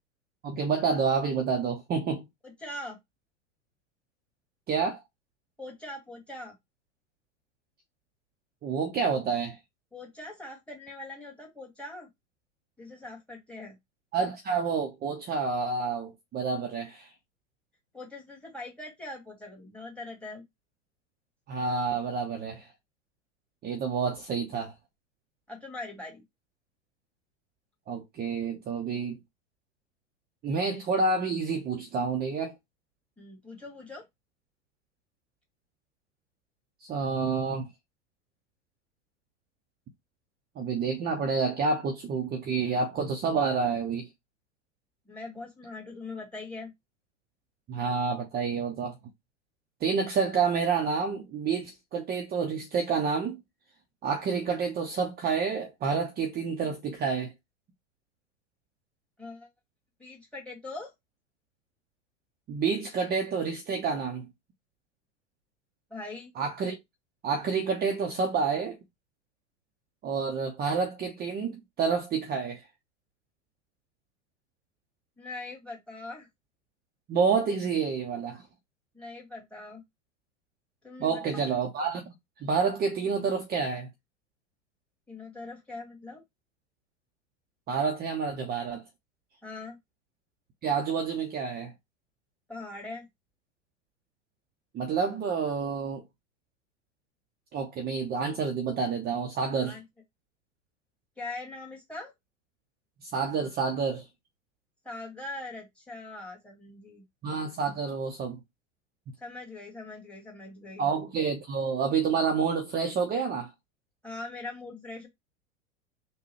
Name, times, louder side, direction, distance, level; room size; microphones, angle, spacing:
voice 1, 0.4-2.2 4.7-5.0 8.6-9.6 14.1-17.1 21.5-22.7 23.6-24.7 27.9-29.2 30.4-32.5 36.8-37.7 40.6-44.1 47.7-49.0 49.8-53.4 54.0-57.3 62.5-64.3 66.4-66.8 67.2-68.8 70.0-72.6 77.1-78.4 81.0-82.1 82.4-83.9 87.7-88.8 90.6-91.7 94.7-96.0 97.5-99.8 103.0-104.1 107.2-108.4 110.8-113.5, right 5 dB, 25° right, 0.7 m, -29 dB
voice 2, 2.4-3.0 5.6-6.6 9.9-12.1 12.8-13.8 17.9-20.4 25.5-26.2 33.2-34.1 45.1-46.7 59.2-59.5 60.0-60.9 65.9-66.3 75.2-76.3 78.9-79.8 80.8-81.4 85.1-86.2 89.4-89.8 92.5-93.1 99.5-99.8 101.2-102.1 104.8-107.0 109.2-110.9 114.0-115.1, left 2 dB, 5° left, 1.8 m, -41 dB
3.6 x 2.3 x 3.2 m
hypercardioid pair, 100°, 36 cm